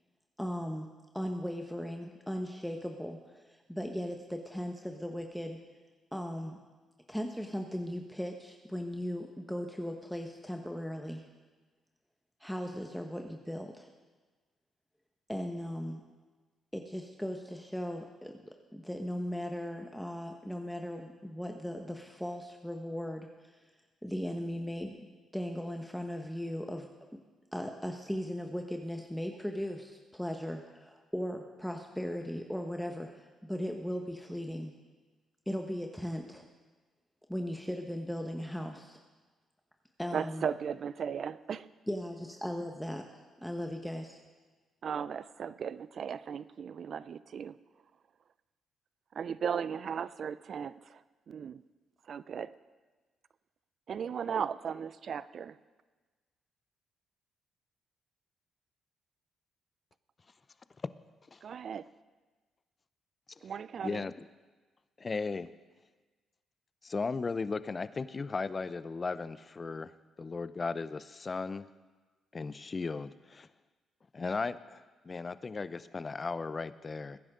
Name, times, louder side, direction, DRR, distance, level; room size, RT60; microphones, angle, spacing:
voice 1, 0.4-0.9 1.1-5.6 6.1-6.6 7.1-11.2 12.4-13.9 15.3-16.0 16.7-18.4 18.7-23.6 24.0-25.0 25.3-26.9 27.5-34.7 35.5-36.4 37.3-39.0 40.0-40.5 41.9-44.2, equal, 5° left, 3 dB, 1.2 m, -37 dB
voice 2, 40.1-41.7 44.8-47.6 49.1-51.0 51.3-51.6 52.1-52.6 53.9-55.6 61.4-61.9 63.4-64.1, right 7 dB, 60° right, 17 dB, 0.5 m, -36 dB
voice 3, 63.8-64.1 65.0-65.5 66.8-69.9 70.2-71.6 72.3-73.5 74.1-77.2, left 4 dB, 35° left, 15 dB, 0.6 m, -36 dB
21.5 x 10.0 x 3.8 m, 1.3 s
supercardioid pair, 60°, 0 cm